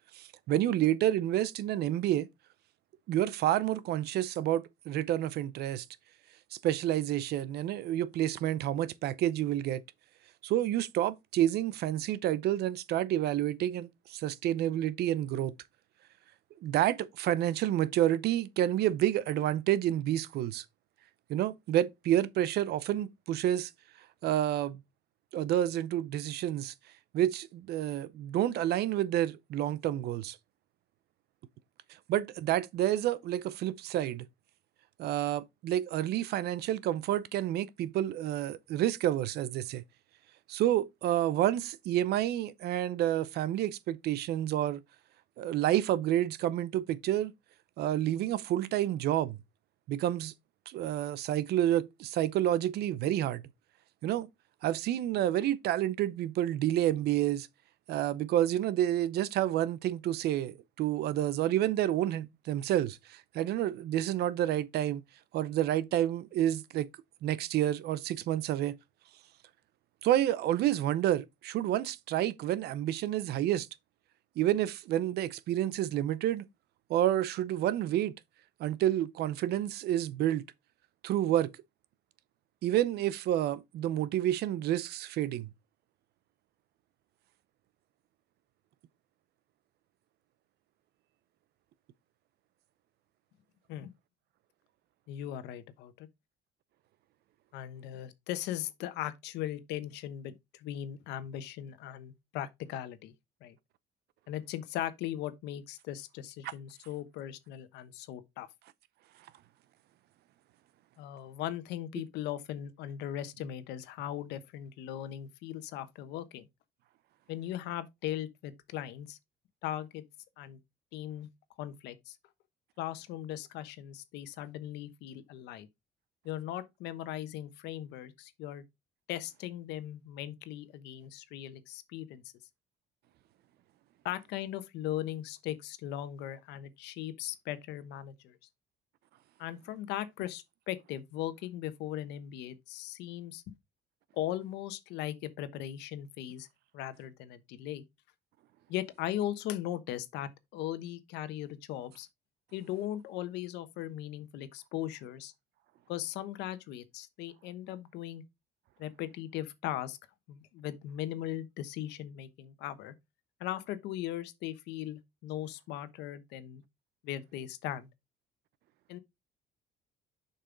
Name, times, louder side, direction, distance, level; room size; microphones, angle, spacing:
voice 1, 0.1-2.3 3.1-5.8 6.5-9.8 10.4-15.5 16.6-20.6 21.3-23.7 24.2-24.8 25.3-26.7 27.1-30.4 32.1-34.3 35.0-39.8 40.5-44.8 45.4-47.3 47.8-49.4 49.9-50.3 50.7-53.4 54.0-54.3 54.6-57.5 57.9-65.0 65.3-66.9 67.2-68.8 70.0-73.7 74.4-76.5 76.9-78.1 78.6-80.4 81.0-81.5 82.6-85.5, right 12 dB, 70° right, 0.7 m, -29 dB
voice 2, 95.1-96.1 97.5-103.1 103.4-103.6 104.3-108.5 111.0-116.5 117.3-119.2 119.6-120.0 120.4-120.6 120.9-121.3 121.6-122.2 122.8-125.7 126.2-128.6 129.1-132.2 134.0-138.4 139.4-143.5 144.1-146.5 146.7-147.8 148.7-152.1 152.5-155.3 155.9-158.2 158.8-160.0 160.3-162.9 163.4-166.6 167.0-167.9 168.9-169.0, left 12 dB, 85° left, 1.1 m, -38 dB
6.9 x 5.6 x 3.9 m
cardioid pair, 110°, 17 cm